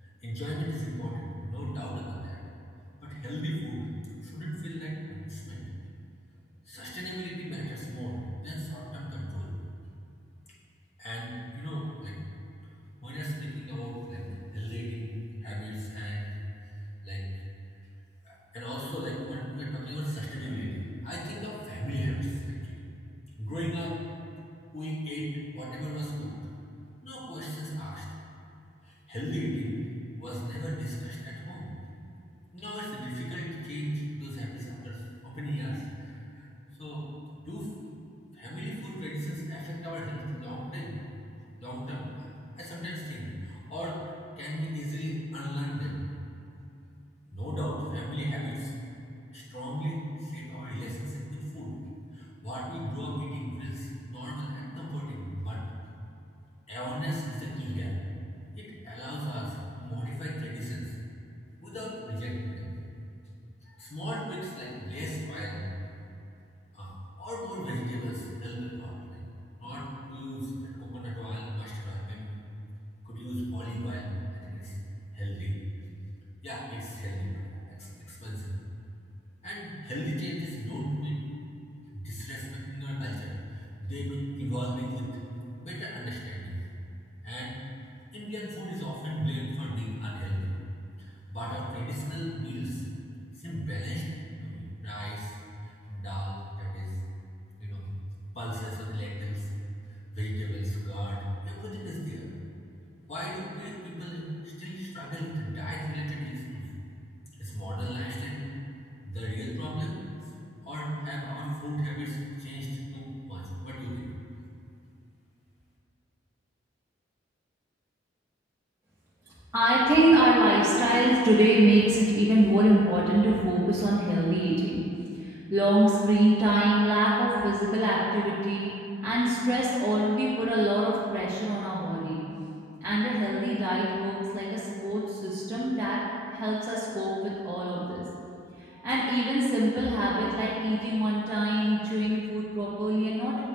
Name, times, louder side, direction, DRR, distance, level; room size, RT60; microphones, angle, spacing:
voice 1, 0.0-2.4 3.0-3.9 4.2-5.6 6.6-9.5 11.0-12.2 13.0-17.4 18.2-22.8 23.4-24.0 24.7-26.3 27.0-28.0 28.8-29.9 30.2-31.7 32.5-36.5 36.8-37.1 37.4-37.7 38.3-41.1 41.6-42.3 42.5-44.0 44.4-46.1 47.3-48.7 49.3-51.8 52.1-55.6 56.7-58.0 58.6-61.0 61.6-62.7 63.6-65.7 66.7-69.2 69.6-72.4 73.0-74.8 75.1-75.6 76.4-78.6 79.4-81.3 81.9-85.1 85.5-86.7 87.2-87.6 88.1-90.6 91.0-92.9 93.3-94.1 94.4-97.0 97.6-97.9 98.3-99.5 100.1-102.3 103.1-106.7 107.4-108.5 109.0-110.0 110.6-114.1, equal, 35° left, -7 dB, 1.3 m, -36 dB
voice 2, 119.5-124.8 125.1-128.7 129.0-132.2 132.8-136.0 136.3-138.1 138.6-143.4, right 1 dB, 15° right, -10 dB, 0.8 m, -24 dB
7.9 x 3.9 x 3.4 m, 2.6 s
head